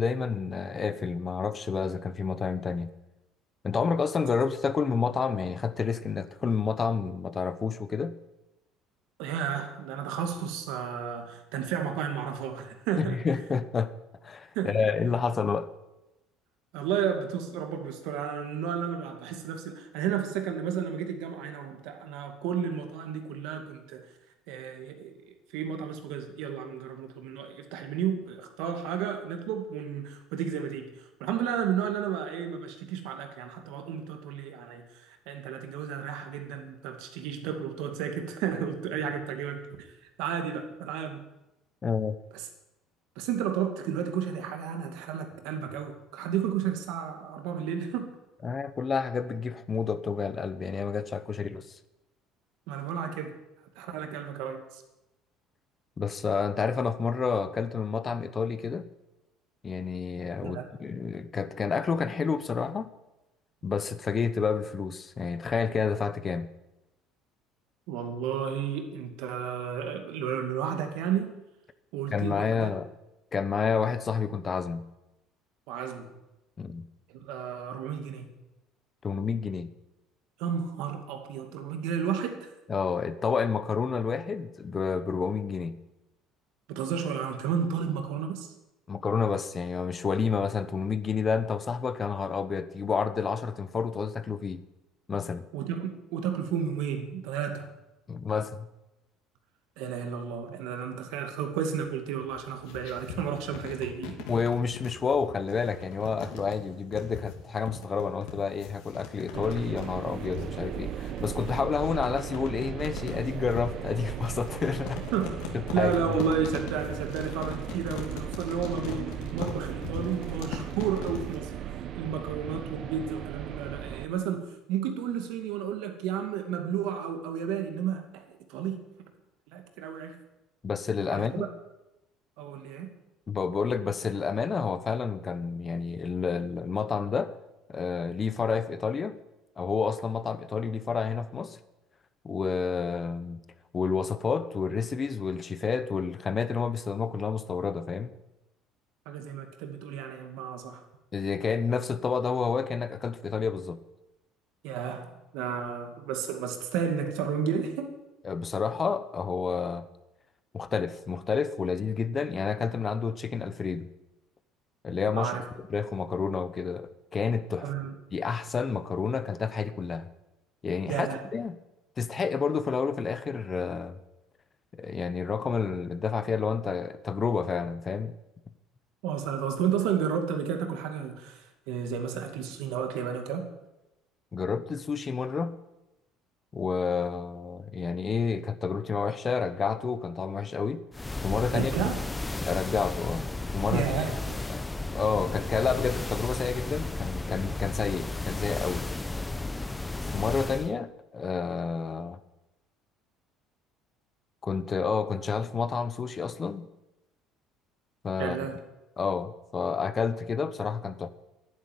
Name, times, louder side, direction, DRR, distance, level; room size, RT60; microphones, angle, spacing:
voice 1, 0.0-2.9 3.6-8.2 13.0-13.9 14.2-15.7 41.8-42.2 48.4-51.8 56.0-58.9 59.6-62.9 63.6-66.5 72.1-72.9 73.3-74.9 76.6-76.8 79.0-79.7 82.7-85.8 88.9-94.7 95.1-95.5 98.1-98.7 104.3-115.0 115.5-116.2 130.6-131.5 133.3-137.3 137.7-139.2 139.6-141.6 142.2-143.4 143.7-148.1 151.1-153.8 158.2-159.8 160.5-163.9 164.8-167.7 168.1-170.1 170.6-171.6 172.0-174.0 174.7-178.1 184.3-185.6 186.5-190.8 191.2-191.7 192.5-193.2 193.5-193.9 194.5-198.9 200.0-202.2 204.4-206.7 208.0-208.5 209.0-211.1, left 5 dB, 30° left, 13 dB, 0.9 m, -29 dB
voice 2, 9.2-13.2 14.5-14.7 16.7-24.0 24.5-25.1 25.5-30.9 31.2-39.9 40.2-41.3 43.2-48.1 52.7-53.3 53.8-54.8 60.4-60.6 67.9-71.4 71.9-72.7 75.7-76.1 77.2-78.3 80.4-82.5 86.7-88.5 95.5-97.7 99.8-104.2 115.1-115.4 115.7-121.5 122.0-128.8 129.5-130.2 131.1-131.5 132.4-132.9 149.1-150.8 154.6-157.9 165.1-165.4 167.6-167.9 170.9-171.2 179.0-183.5 191.5-192.0 193.7-194.4 208.2-208.6, right 8 dB, 80° right, 6 dB, 2.3 m, -32 dB
sound 1, 102.3-121.4, left 7 dB, 85° left, 2.7 m, -41 dB
sound 2, 109.3-124.1, right 9 dB, 50° right, 1.0 m, -37 dB
sound 3, 190.9-200.7, left 2 dB, 10° left, 0.7 m, -34 dB
11.0 x 10.0 x 9.2 m, 0.96 s
cardioid pair, 125°, 0 cm